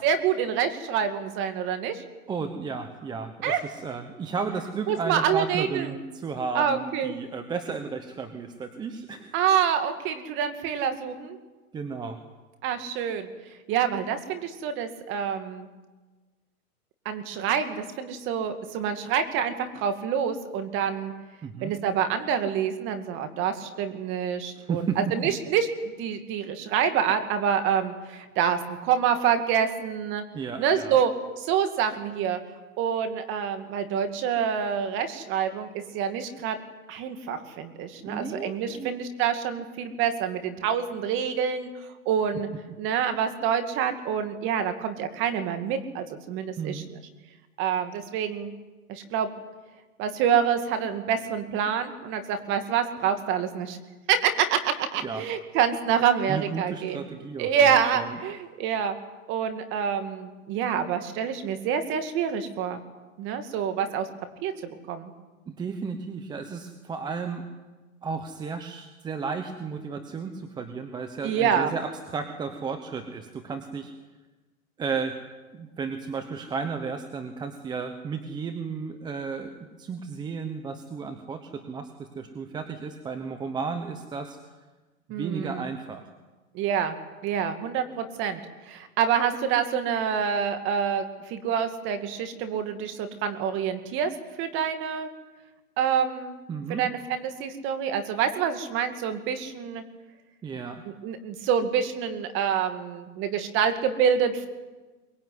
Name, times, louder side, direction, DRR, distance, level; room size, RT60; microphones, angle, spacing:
voice 1, 0.0-2.0 3.4-3.6 4.9-6.0 6.5-7.1 9.3-11.4 12.6-13.3 13.7-15.7 17.1-21.1 21.6-30.2 30.6-31.1 31.4-32.4 32.8-36.6 36.9-41.7 42.1-42.5 42.8-46.8 47.6-48.5 48.9-49.3 50.0-53.8 54.1-57.0 57.4-59.0 59.3-62.8 63.2-64.1 64.4-65.1 71.2-71.7 85.1-85.7 86.5-86.9 87.2-88.4 88.7-94.1 94.4-95.1 95.8-96.4 96.7-99.8 100.8-104.5, right 8 dB, 25° right, 8 dB, 2.4 m, -27 dB
voice 2, 2.3-9.4 11.7-12.2 21.4-21.7 24.6-25.1 30.3-31.0 38.0-38.9 46.6-46.9 55.0-55.2 56.3-58.2 65.5-67.4 68.0-73.9 74.8-75.1 75.5-84.4 85.1-86.0 96.5-96.8 100.4-100.8, right 5 dB, 10° right, 8 dB, 1.0 m, -33 dB
23.0 x 22.0 x 9.6 m, 1.2 s
hypercardioid pair, 150°, 44 cm